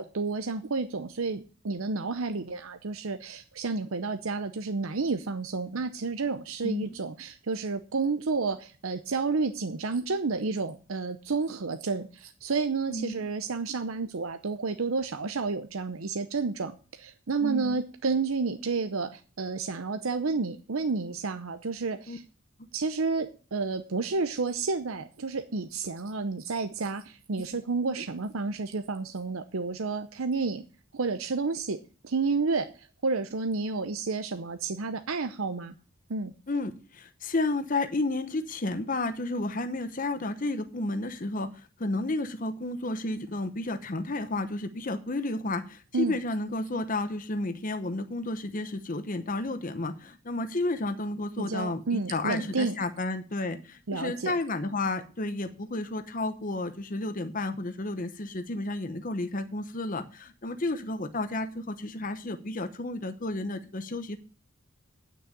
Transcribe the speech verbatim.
多，像汇总，所以你的脑海里边啊，就是像你回到家了，就是难以放松。那其实这种是一种就是工作呃焦虑紧张症的一种呃综合症。所以呢，其实像上班族啊，都会多多少少有这样的一些症状。那么呢，根据你这个呃，想要再问你问你一下哈，就是其实呃不是说现在，就是以前啊，你在家你是通过什么方式去放松的？比如说看电影，或者吃东西、听音乐，或者说你有一些什么其他的爱好吗？嗯嗯，像在一年之前吧，就是我还没有加入到这个部门的时候，可能那个时候工作是一种比较常态化，就是比较规律化，基本嗯上能够做到，就是每天我们的工作时间是九点到六点嘛，那么基本上都能够做比到较嗯比较按时的稳定，下班。对，就了解。是再晚的话，对，也不会说超过就是六点半或者说六点四十，基本上也能够离开公司了。那么这个时候我到家之后，其实还是有比较充裕的个人的这个休息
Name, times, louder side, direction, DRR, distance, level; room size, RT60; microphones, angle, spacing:
voice 1, 0.0-22.2 22.7-30.6 30.9-35.7 36.1-36.3 45.9-46.2 51.4-52.8 53.9-54.4, right 4 dB, 85° right, 9 dB, 0.7 m, -30 dB
voice 2, 12.9-13.2 17.4-17.8 22.1-22.2 27.5-27.6 36.5-64.2, left 2 dB, 40° left, 9 dB, 0.9 m, -32 dB
9.6 x 6.3 x 8.4 m, 0.37 s
head